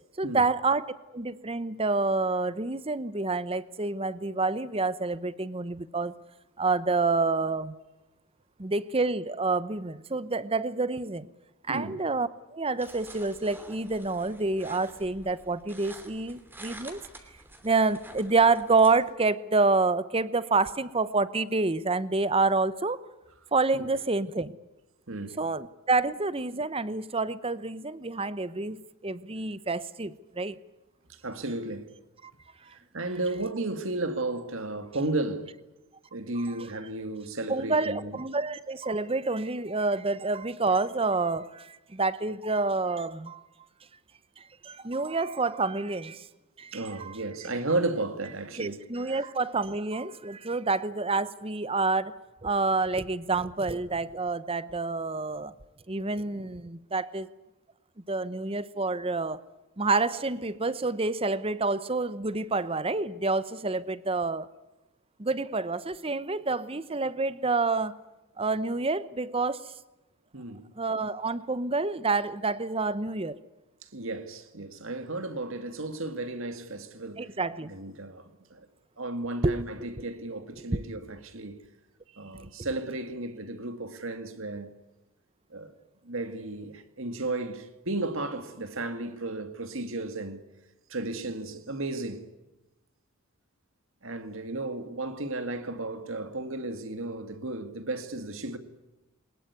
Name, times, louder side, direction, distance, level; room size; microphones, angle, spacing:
voice 1, 0.2-6.1 6.6-7.7 8.6-11.3 11.7-17.0 17.6-23.0 23.5-24.5 25.4-30.6 32.7-32.8 37.5-43.4 44.4-46.3 46.6-47.2 48.5-52.1 52.4-55.5 55.9-57.3 58.1-59.4 59.8-64.5 65.2-68.0 68.4-69.7 70.8-73.4 77.2-77.7 79.4-79.6 80.7-80.8 82.4-82.5, right 3 dB, 25° right, 0.8 m, -28 dB
sound 1, 12.8-19.0, right 1 dB, 10° right, 2.7 m, -49 dB
voice 2, 25.1-25.4 31.2-31.9 32.9-35.5 36.1-38.2 46.7-49.2 70.3-70.7 73.9-77.3 77.6-78.7 79.0-81.6 82.1-84.7 85.5-85.7 86.1-90.4 90.9-92.2 94.0-98.6, right 2 dB, 60° right, 2.0 m, -34 dB
22.0 x 20.5 x 9.4 m
head